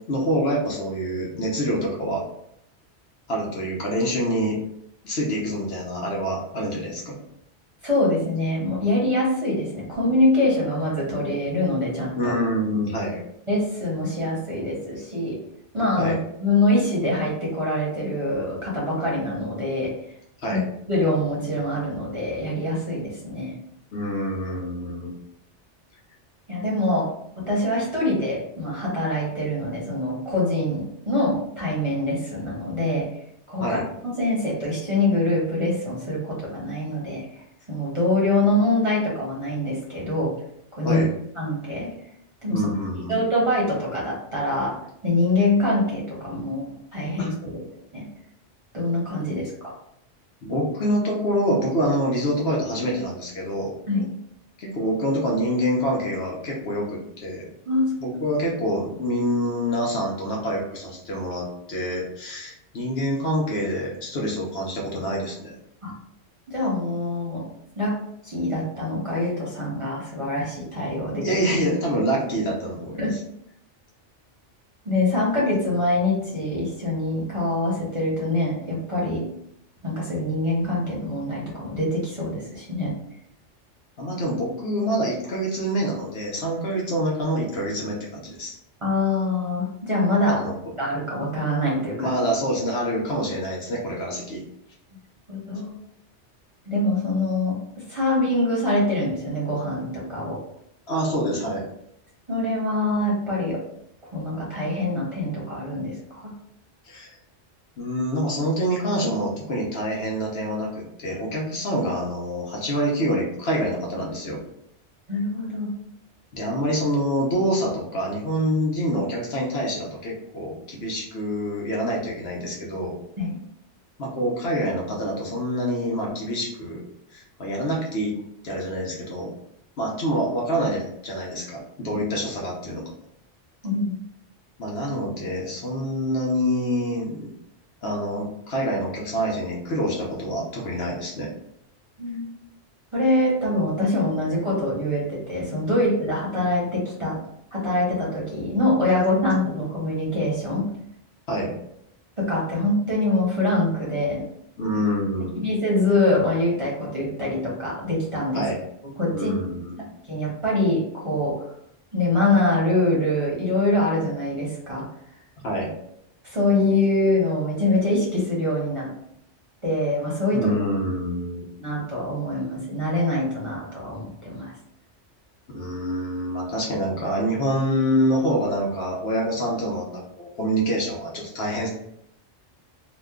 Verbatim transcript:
の方がやっぱそういう熱量とかはあるというか、練習についていくぞみたいなあれはあるんじゃないですか。そうですね。もうやりやすいですね。コミュニケーションがまず取れるので、ちゃんと。うーん、はい。レッスンもしやすいですし、まあ、あの、はい。自分の意思で入ってこられてる方ばかりなので、はい。熱量ももちろんあるので、やりやすいですね。うーん。いや、でも、私は一人で、まあ、働いてるので、その個人の対面レッスンなので、他はい。の先生と一緒にグループレッスンをすることがないので、その同僚の問題とかはないんですけど、こう人間はい。関係、でもうん、そのうん、素人バイトとかだったら、ね、人間関係とかも大変そうですよね。どんな感じですか？僕のところ、僕はあのリゾートバイト初めてなんですけど、はい。結構僕のところは人間関係が結構良くって、あ、僕は結構皆さんと仲良くさせてもらって、人間関係でストレスを感じたことないですね。あ、じゃあもう、ラッキーだったのか、ゆうとさんが素晴らしい対応できる。いやいやいや、多分ラッキーだったと思います。ね、さんかげつ毎日一緒に顔合わせてるとね、やっぱりなんかそういう人間関係の問題とかも出てきそうですしね。あまあでも僕まだいっかげつめなので、さんかげつの中のいっかげつめって感じです。ああ、じゃあまだまだ残る。あるかわからないというか。まだそうですね、あるかもしれないですね、これから先。なるほど。でもその、サービングされてるんですよね、ご飯とかを。ああ、そうです、はい。それはやっぱり、こうなんか大変な点とかあるんですか？うん、なんかその点に関しても特に大変な点はなくって、お客さんがあのはち割きゅう割海外の方なんですよ。なるほど。で、あんまりその動作とか日本人のお客さんに対してだと結構厳しくやらないといけないんですけど、はい。まあこう海外の方だとそんなにまあ厳しく、まあ、やらなくていいってあれじゃないですけど、まああっちもわからないじゃないですか。どういった所作がっていうのが。うん。まあなので、そんなに、あの、海外のお客さん相手に苦労したことは特にないですね。それ多分私も同じことを言えてて、そのドイツで働いてきた、働いてた時の親御さんとのコミュニケーションはい。とかって本当にもうフランクで、う気ーん。にせず、まあ、言いたいこと言ったりとかできたんですけはい。ど、こっうちに来たん。時にやっぱりこう、ね、マナー、ルール、いろいろあるじゃないですか。はい。そういうのをめちゃめちゃ意識するようになって、まあ、そういううとこーん。なとは思います。慣れないとなとは思ってます。うーん。まあ確かになんか、日本の方がなんか、親御さんとのなんかこうコミュニケーションはちょっと大変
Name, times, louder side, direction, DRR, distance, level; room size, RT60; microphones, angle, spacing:
voice 1, 0.1-2.2 3.3-4.6 5.0-7.2 12.1-13.2 16.0-16.2 20.4-20.7 23.9-25.2 33.6-33.8 40.8-41.1 42.5-43.1 47.2-47.3 50.4-53.7 54.6-57.4 58.0-65.5 71.2-73.1 84.0-88.6 90.3-90.5 92.0-94.4 100.9-101.7 106.9-107.1 107.8-114.4 116.3-123.0 124.0-126.8 127.1-128.1 128.4-129.3 129.8-132.8 134.6-137.3 137.8-141.3 151.3-151.5 154.6-155.4 158.3-158.6 159.1-159.9 165.4-165.7 170.3-171.5 175.5-181.7, equal, 65° left, -2 dB, 0.9 m, -26 dB
voice 2, 7.8-12.3 13.5-15.4 15.7-19.9 20.5-20.6 20.9-23.6 26.5-33.1 33.5-37.2 37.7-40.4 40.7-41.0 41.3-41.9 42.4-42.6 43.1-47.6 47.9-48.1 48.7-49.8 53.9-54.1 57.7-58.0 65.8-65.9 66.5-67.5 67.8-71.3 73.0-73.2 74.8-79.3 79.8-83.0 88.8-90.4 90.8-92.1 95.3-95.7 96.7-100.4 102.3-103.6 104.1-106.3 115.1-115.7 123.2-123.4 133.6-133.9 142.0-142.3 142.9-147.2 147.5-150.7 152.2-154.3 155.4-158.5 159.0-159.3 160.1-161.5 161.9-164.9 166.2-168.9 169.6-170.5 171.6-174.5, left 1 dB, 30° right, -6 dB, 0.9 m, -24 dB
2.9 x 2.2 x 3.5 m, 0.74 s
omnidirectional pair, 1.2 m